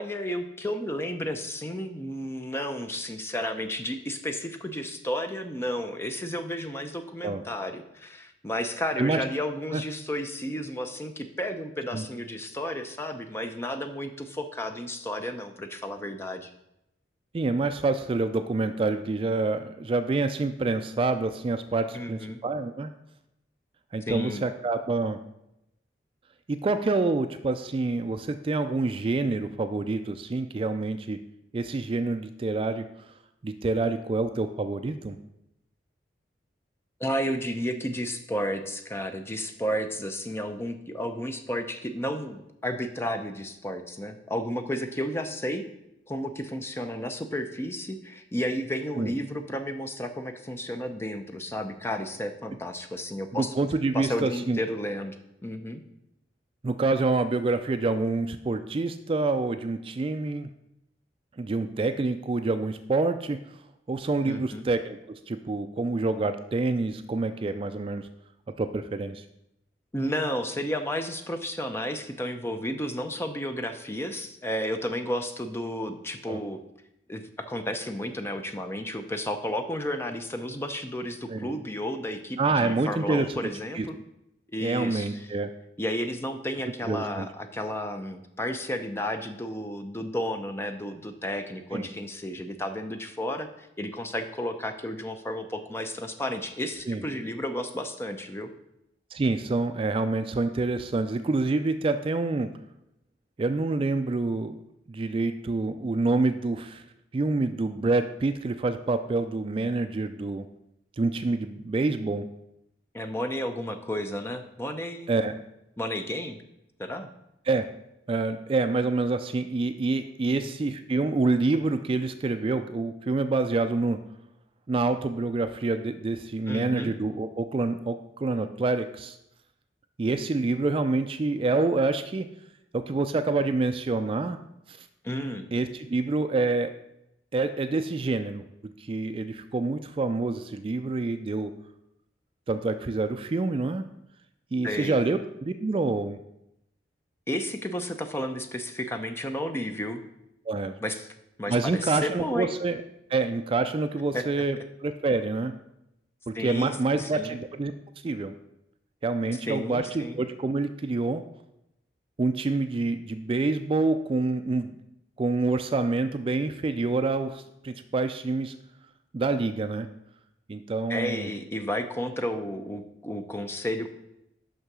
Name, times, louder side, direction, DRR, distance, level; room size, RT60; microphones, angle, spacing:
voice 1, 0.0-16.5 21.9-22.4 24.1-24.4 37.0-45.7 46.1-53.5 53.9-55.2 55.4-55.8 64.2-64.7 69.9-76.6 77.1-84.0 84.5-85.3 85.8-98.5 112.9-115.1 115.8-116.4 116.8-117.1 120.2-120.6 126.5-126.9 135.0-135.4 144.6-144.9 147.3-150.0 150.8-151.1 151.4-152.5 154.1-154.3 156.3-157.3 159.5-160.2 170.9-173.9, equal, 15° left, 7 dB, 0.6 m, -32 dB
voice 2, 17.3-22.9 23.9-25.2 26.5-31.2 31.5-32.9 33.4-35.2 49.0-49.1 53.3-54.6 56.6-60.5 61.4-63.4 63.9-68.1 68.6-69.2 76.3-76.4 81.3-81.5 82.4-83.5 83.7-83.9 84.6-85.5 86.9-87.3 91.7-91.9 96.9-97.0 99.1-102.5 103.4-104.6 104.9-106.8 107.1-110.5 111.0-112.3 115.1-115.4 117.5-117.7 118.1-124.0 124.7-129.2 130.0-132.3 132.7-134.4 134.7-134.9 135.5-136.7 137.3-138.4 138.8-141.5 142.5-143.8 144.5-146.2 150.5-150.7 151.5-152.8 153.1-155.5 156.3-157.7 158.0-158.3 159.0-161.2 162.2-164.8 165.2-168.5 169.1-169.9 170.5-171.3, right 3 dB, 30° right, 9 dB, 0.3 m, -27 dB
6.5 x 5.6 x 6.1 m, 0.85 s
head